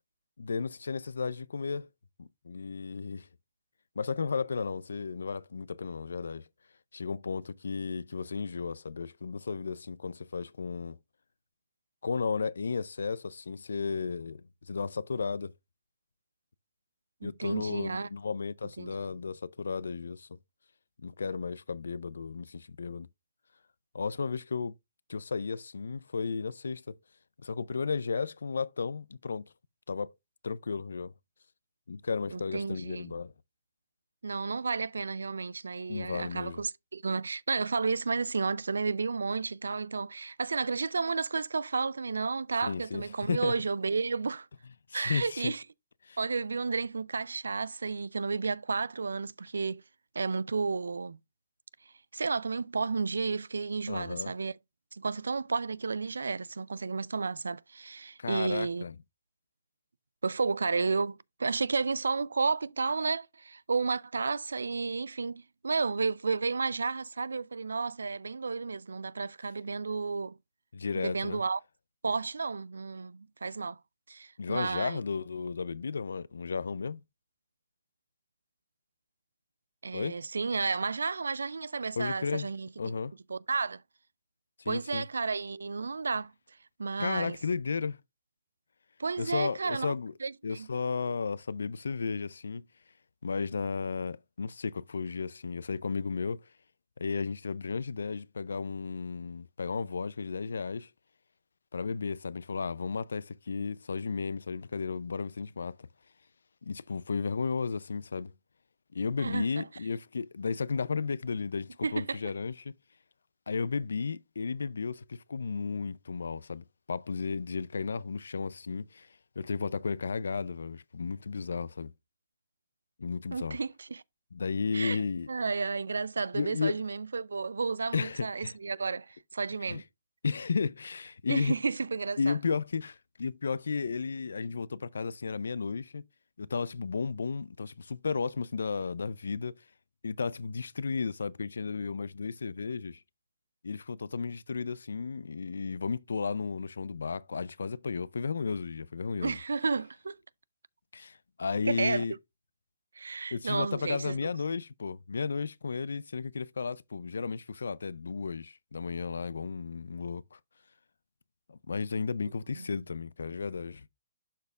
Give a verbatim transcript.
Daí eu não sentia necessidade de comer. E... Mas só que não vale a pena não, você não vale muito a pena não, de verdade. Chega um ponto que, que você enjoa, sabe? Eu acho que toda a sua vida, assim, quando você faz com... Com não, né? Em excesso, assim, você, você dá uma saturada. E eu tô Entendi, no, ah, no momento, assim, da, entendi. da saturada disso. Não quero mais ficar bêbado, me sentir bêbado. A última vez que eu, que eu saí, assim, foi na sexta. Eu só comprei um energético, um latão e pronto. Tava tranquilo já. Não quero mais ficar gastando dinheiro em Entendi. bar. Não, não vale a pena realmente, né? E Não a- vale acaba com o mesmo. ciclo, né? Não, eu falo isso, mas assim, ontem também bebi um monte e tal, então, assim, não acredita muito nas coisas que eu falo também não, tá? Sim, Porque eu sim. também como hoje, eu bebo. Sim, sim. E ontem eu bebi um drink com cachaça e que eu não bebi há quatro anos, porque é muito. Sei lá, eu tomei um porre um dia e eu fiquei enjoada, Aham. sabe? Assim, quando você toma um porre daquilo ali, já era, você não consegue mais tomar, sabe? E Caraca. foi fogo, cara. Eu achei que ia vir só um copo e tal, né? Ou uma taça e, enfim. Meu, veio, veio veio uma jarra, sabe? Eu falei, nossa, é bem doido mesmo. Não dá pra ficar bebendo, Direto, bebendo né? álcool forte, não. Não faz mal. Virou uma jarra Mas, do, do- da bebida? Uma- um jarrão mesmo? é, Oi? sim, é uma jarra, uma jarrinha, sabe? Pode Essa, essa crer. jarrinha que tem Aham. de podada. Sim, Pois é, sim. cara, e não dá. Caraca, que Mas, doideira. Eu pois é, só, eu cara, só, não eu acreditei. só, só bebo cerveja, assim. Mas na. Não sei qual que foi o dia, assim. Eu saí com um amigo meu. Aí a gente teve a brilhante ideia de pegar um. Pegar uma vodka de dez reais pra beber, sabe? A gente falou, ah, vamos matar isso aqui só de meme, só de brincadeira. Bora ver se a gente mata. E, tipo, foi vergonhoso, assim, sabe? E eu bebi e eu fiquei. Daí só que não dá pra beber aquilo ali. Daí a gente comprou um refrigerante. Aí eu bebi, ele bebeu, só que ele ficou muito mal, sabe? Papo de, de ele cair na, no chão assim. Eu tenho que voltar com ele carregado, velho. Tipo, muito bizarro, sabe? Muito bizarro. Entendi. Daí. Ai, ai, engraçado. E, Beber só de e- meme foi boa. Vou usar muito essa, esse dia agora, só de meme. e, Isso foi e o engraçado. pior que. E o pior que ele. A gente voltou pra casa assim, era meia-noite. Eu tava, tipo, bom, bom. Tava, tipo, super ótimo, assim, da, da vida. Ele tava, tipo, destruído, sabe? Porque a gente ainda bebeu umas duas cervejas. E ele ficou totalmente destruído assim e vomitou lá no, no chão do bar. A gente quase apanhou. Foi vergonhoso o dia, foi vergonhoso. Credo. Aí eu tive que voltar Não, pra gente, casa vocês não. meia-noite, pô. Meia-noite com ele, sendo que eu queria ficar lá, tipo, geralmente fico, sei lá, até duas da manhã lá, igual um, um louco. Mas ainda bem que eu voltei cedo também, cara, de verdade.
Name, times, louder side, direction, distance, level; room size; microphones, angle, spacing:
voice 1, 0.4-1.9 2.2-3.3 4.0-6.5 6.9-11.0 12.0-15.5 17.2-20.4 21.0-23.1 23.9-24.7 25.1-26.9 27.4-29.4 29.9-30.1 30.4-31.1 31.9-33.3 35.9-36.6 42.6-43.5 44.9-45.5 46.0-46.2 53.9-54.3 58.2-58.9 70.7-71.4 74.4-77.0 79.9-80.2 82.0-82.5 82.8-83.1 84.6-85.0 87.0-88.0 89.2-90.1 90.4-92.6 93.2-96.4 97.0-100.9 101.7-105.9 106.6-108.3 108.9-112.7 113.5-119.1 119.4-121.9 123.0-123.6 124.3-125.3 126.3-126.8 127.9-128.5 129.6-129.8 130.2-131.5 132.2-136.0 136.4-139.5 140.0-143.0 143.6-149.3 150.9-152.1 153.3-160.4 161.5-163.9, left 5 dB, 80° left, 0.4 m, -34 dB
voice 2, 17.2-18.1 18.8-18.9 32.3-33.1 34.2-44.5 44.9-45.6 46.2-49.8 50.1-51.2 52.1-54.6 54.9-58.8 60.2-70.4 70.9-71.6 72.0-73.8 74.1-75.0 79.8-82.7 83.3-83.8 84.7-86.3 86.8-87.4 89.0-89.9 90.2-90.7 109.2-109.7 111.8-112.2 123.3-124.0 124.7-125.0 125.3-129.8 131.3-132.4 149.2-150.2 151.7-152.0 153.0-154.2 162.5-162.8, right 4 dB, 85° right, 0.3 m, -32 dB
12.0 x 4.2 x 2.3 m
hypercardioid pair, 140°, 0 cm